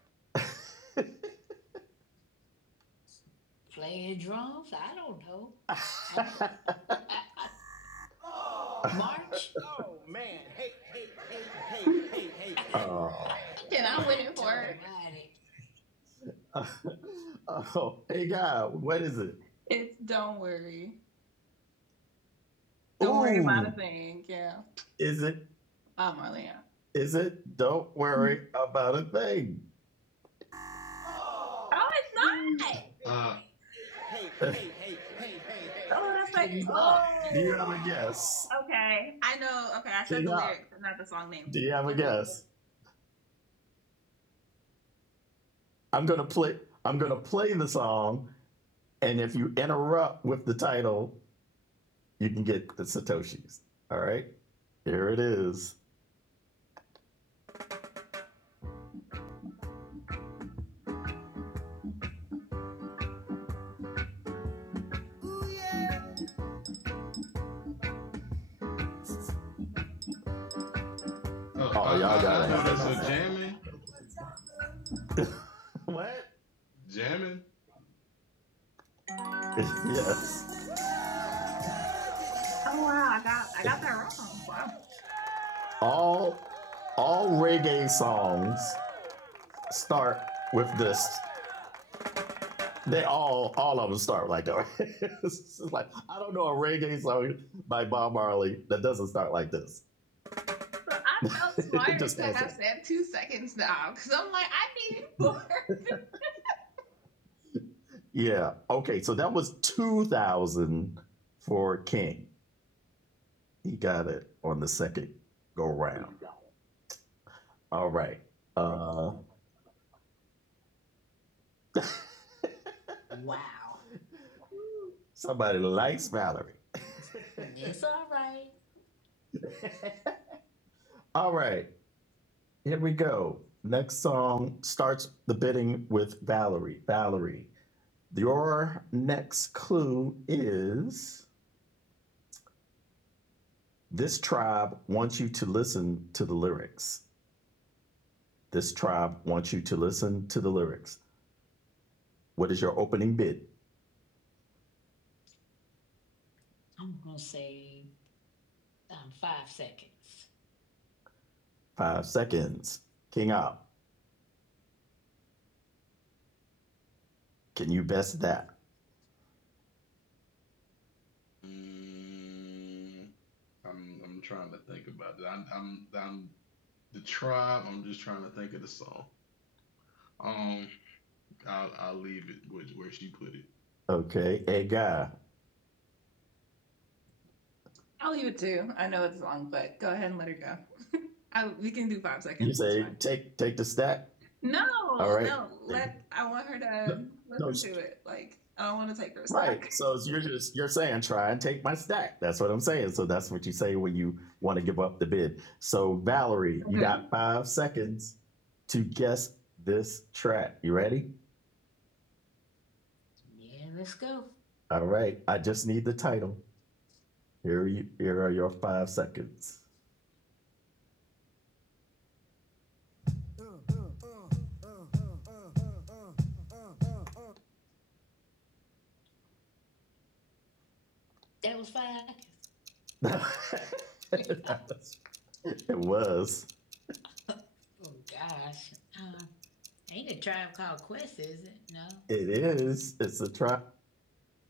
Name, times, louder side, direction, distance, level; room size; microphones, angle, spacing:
voice 1, 0.3-1.4 1.7-1.8 5.7-7.0 7.7-9.1 9.5-11.9 12.1-14.2 14.6-14.7 16.2-19.4 23.0-23.7 25.0-25.4 26.9-29.6 30.5-31.7 33.7-38.5 40.1-40.5 41.5-42.4 45.9-48.2 49.0-51.1 52.2-53.4 53.9-54.3 54.9-55.7 57.6-58.3 58.6-60.5 60.9-73.5 73.9-76.3 79.1-83.2 83.6-99.7 100.3-101.4 101.7-102.5 105.2-105.3 107.5-107.6 107.9-110.9 111.4-112.3 113.6-115.1 115.6-116.3 117.3-117.4 117.7-118.1 118.6-119.2 121.7-123.2 123.9-127.7 129.4-130.4 130.9-131.7 132.6-137.4 138.1-141.2 143.9-147.0 148.5-151.0 152.4-153.4 161.8-162.8 163.1-163.5 167.6-168.4 183.9-185.1 192.4-194.0 195.0-195.3 195.7-195.8 196.9-197.0 197.4-197.6 199.3-204.1 204.4-208.1 208.7-209.3 209.6-211.0 214.7-216.4 217.4-219.5 223.1-227.3 233.0-233.9 234.5-234.6 235.4-236.5 236.9-237.0 239.1-239.2 242.1-243.6, right 2 dB, 15° right, 1.1 m, -31 dB
voice 2, 3.7-5.5 6.1-6.4 6.9-7.5 8.9-9.5 10.3-10.4 12.6-12.8 13.2-15.3 123.1-123.8 127.0-127.1 127.4-128.5 156.8-157.9 158.9-160.3 213.2-214.3 231.4-232.2 234.4-234.5 237.0-237.4 237.8-239.3 239.9-242.1, left 3 dB, 60° left, 2.0 m, -39 dB
voice 3, 11.9-12.2 13.7-14.8 19.7-20.9 23.0-24.6 26.0-26.6 28.1-28.3 31.7-32.8 35.9-37.8 38.5-41.5 41.9-42.2 82.6-84.7 100.9-105.6 106.2-106.6 188.0-191.0 191.3-192.9 194.4-198.3 198.6-199.7 206.7-206.9, right 5 dB, 60° right, 1.4 m, -31 dB
voice 4, 32.2-32.6 33.0-33.4 71.6-73.6 76.8-77.5 171.4-173.1 173.6-176.3 176.9-179.1 180.2-181.0 181.4-183.4, left 5 dB, 85° left, 0.9 m, -34 dB
17.0 x 7.2 x 7.7 m
head